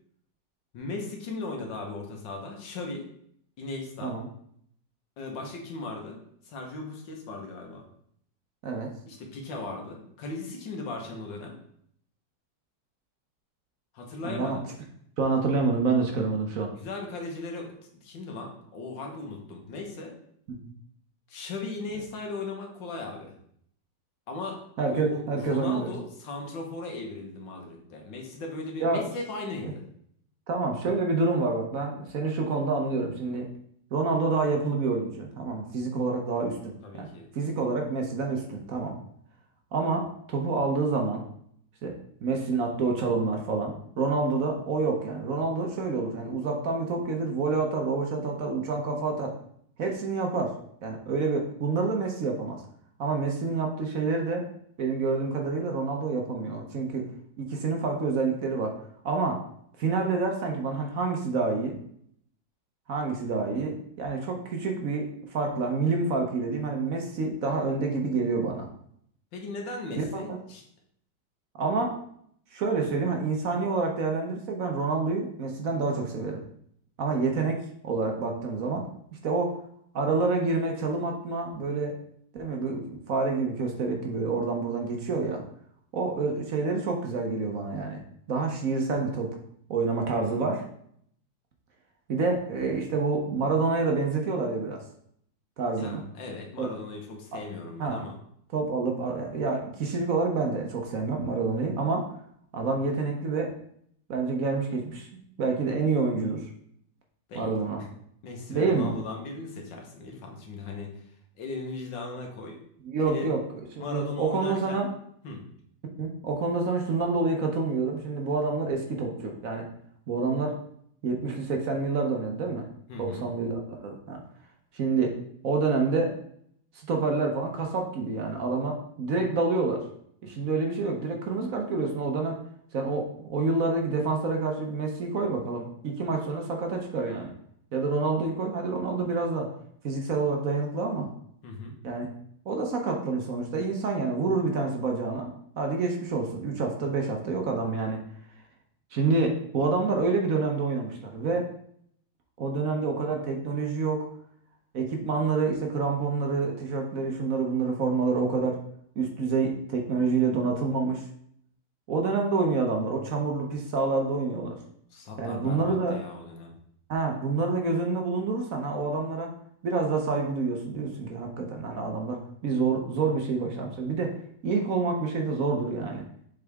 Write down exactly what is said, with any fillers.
Messi kimle oynadı abi orta sahada? Xavi, Iniesta. Tamam. Ee, başka kim vardı? Sergio Busquets vardı galiba. Evet. İşte Pique vardı. Kalecisi kimdi Barça'nın o dönem? Hatırlayamadım. Ama şu an hatırlayamadım. Ben de çıkaramadım şu an. Güzel bir kalecileri kimdi lan? O harbi unuttum. Neyse. Hı hı. Xavi Iniesta ile oynamak kolay abi. Ama Herkes, o herkes oynadı. Ronaldo santrafora evrildi Madrid'de. Messi de böyle bir... Ya Messi hep aynıydı. tamam, şöyle bir durum var bak. Ben seni şu konuda anlıyorum. Şimdi Ronaldo daha yapılı bir oyuncu. Tamam. Fizik olarak daha üstün. Tabii Yani ki. fizik olarak Messi'den üstün. Tamam. Ama topu aldığı zaman işte Messi'nin attığı o çalımlar falan. Ronaldo'da o yok yani. Ronaldo şöyle olur. Yani uzaktan bir top gelir, voley atar, rövaşata atar, uçan kafa atar. Hepsini yapar. Yani öyle bir bunları da Messi yapamaz. Ama Messi'nin yaptığı şeyleri de benim gördüğüm kadarıyla Ronaldo yapamıyor. Çünkü ikisinin farklı özellikleri var. Ama finalde dersen ki bana hangisi daha iyi? Hangisi daha iyi? Yani çok küçük bir farkla, milim farkıyla diyeyim. Yani Messi daha önde gibi geliyor bana. Peki neden Bir Messi? ama şöyle söyleyeyim, hani insani olarak değerlendirirsek ben Ronaldo'yu Messi'den daha çok severim. Ama yetenek olarak baktığım zaman işte o aralara girme, çalım atma böyle, değil mi? Böyle fare gibi, köstebek gibi böyle oradan buradan geçiyor ya. O ö, şeyleri çok güzel geliyor bana yani. Daha şiirsel bir top oynama tarzı var. Bir de e, işte bu Maradona'ya da benzetiyorlar ya biraz tarzını. Ya evet, Maradona'yı çok sevmiyorum ben Ha, ama. top alıp ya kişilik olarak ben de çok sevmem Maradona'yı ama adam yetenekli ve bence gelmiş geçmiş belki de en iyi oyuncudur Değil. Maradona. Messi ve Değil mi? Ronaldo'dan birini seçersin İrfan. Şimdi hani elini vicdanına koy. Yok Pele, yok. Şimdi Maradona o konuda oynarken sana hı, o konuda sana şundan dolayı katılmıyorum. Şimdi bu adamlar eski topçu. Yani bu adamlar yetmişli seksenli yıllarda oynadı değil mi? hı hı. doksanlı yıllarda. Ha. Şimdi o dönemde stoperler falan kasap gibi yani adama direkt dalıyorlar. E şimdi öyle bir şey yok. Direkt kırmızı kart görüyorsun o dönem. Sen o o yıllardaki defanslara karşı bir Messi'yi koy bakalım. İki maç sonra sakata çıkar yani. Ya da Ronaldo'yu koy. Hadi Ronaldo biraz da fiziksel olarak dayanıklı ama Hı hı. yani o da sakatlanır sonuçta. İnsan yani vurur bir tanesi bacağına. Hadi geçmiş olsun. Üç hafta beş hafta yok adam yani. Şimdi bu adamlar öyle bir dönemde oynamışlar ve o dönemde o kadar teknoloji yok. Ekipmanları işte kramponları, tişörtleri, şunları bunları formaları o kadar üst düzey teknolojiyle donatılmamış. O dönemde oynuyor adamlar. O çamurlu pis sahalarda oynuyorlar. Yani Statlar bunları berbattı da ya o dönem. ha bunları da göz önünde bulundurursan ha o adamlara biraz da saygı duyuyorsun. Diyorsun ki hakikaten hani adamlar bir zor zor bir şey başarmışlar. Bir de ilk olmak bir şey de zordur yani.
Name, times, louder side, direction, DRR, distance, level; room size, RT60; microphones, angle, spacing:
voice 1, 0.7-3.0 3.6-4.2 5.2-6.2 6.5-7.9 9.1-11.6 13.9-14.6 16.8-17.7 17.9-20.1 21.3-23.3 24.3-24.6 24.9-29.8 36.8-37.3 69.3-70.6 72.8-72.9 95.8-98.2 107.3-107.5 107.8-107.9 108.2-110.9 111.4-112.6 113.0-113.4 113.8-114.8 115.2-115.4 122.9-123.3 141.4-141.7 164.9-166.5, left 3 dB, 90° left, 1 dB, 1.9 m, -37 dB
voice 2, 14.2-14.6 15.2-16.7 20.5-20.7 24.8-25.9 28.8-29.0 29.6-29.7 30.5-33.5 33.9-37.1 37.3-39.0 39.7-41.2 41.8-41.9 42.2-49.3 49.8-50.5 50.8-52.6 53.0-54.5 54.8-57.0 57.4-58.7 59.0-59.4 59.8-61.8 62.9-68.7 70.0-70.4 71.6-71.9 72.5-76.4 77.0-78.9 79.2-79.6 79.9-81.9 82.3-85.4 85.9-88.0 88.3-89.3 89.7-90.6 92.1-94.8 95.6-96.0 96.6-96.7 97.3-97.4 97.8-98.0 98.5-102.1 102.5-103.6 104.1-105.1 105.4-106.5 107.3-107.8 108.5-109.0 112.8-113.4 113.8-114.9 116.0-119.7 120.1-120.5 121.0-122.7 123.0-124.2 124.7-125.2 125.4-126.1 126.9-129.8 130.2-132.4 132.7-137.3 137.7-139.5 139.8-141.1 141.8-142.1 142.5-148.0 148.9-151.5 152.4-154.0 154.7-158.6 159.0-161.0 161.9-164.6 165.2-166.0 166.9-169.3 169.6-174.1 174.4-176.0, right 4 dB, 60° right, 2 dB, 1.0 m, -28 dB
7.0 x 3.9 x 3.5 m, 0.67 s
omnidirectional pair, 2.0 m